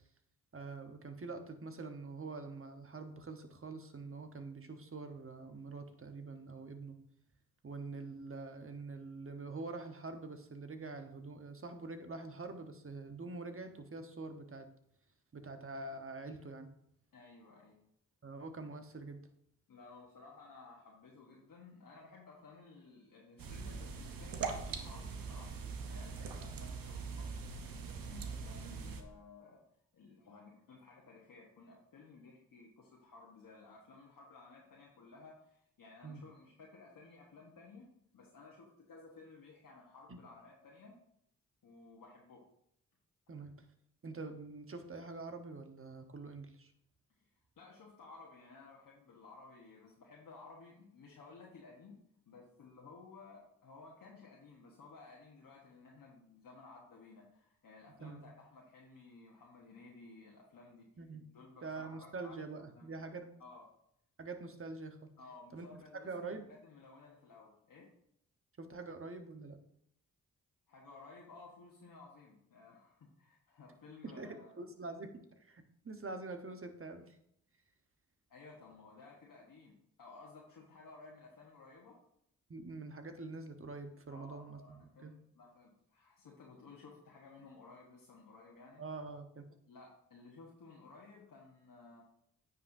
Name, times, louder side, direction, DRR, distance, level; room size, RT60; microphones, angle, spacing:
voice 1, 0.5-7.0 7.6-14.7 15.3-16.7 18.2-19.2 26.5-26.6 36.0-36.2 40.1-40.2 43.3-43.5 44.0-46.7 58.0-58.3 61.0-61.3 61.6-63.3 64.2-65.1 65.5-65.7 66.0-66.5 68.6-69.6 74.0-77.2 82.5-85.1 88.8-89.5, right 3 dB, 40° right, 7 dB, 1.1 m, -45 dB
voice 2, 17.1-17.8 19.7-25.6 25.9-27.3 28.0-29.6 29.9-37.9 38.1-41.0 41.6-42.4 47.2-47.3 47.6-52.0 52.3-60.9 61.3-62.4 62.7-62.9 63.4-63.7 65.2-67.9 70.7-74.5 78.3-82.0 84.1-88.8 89.7-92.0, left 3 dB, 70° left, -3 dB, 1.2 m, -56 dB
sound 1, 23.4-29.0, right 5 dB, 75° right, 0.9 m, -42 dB
9.4 x 5.6 x 2.7 m, 0.71 s
supercardioid pair, 45°, 34 cm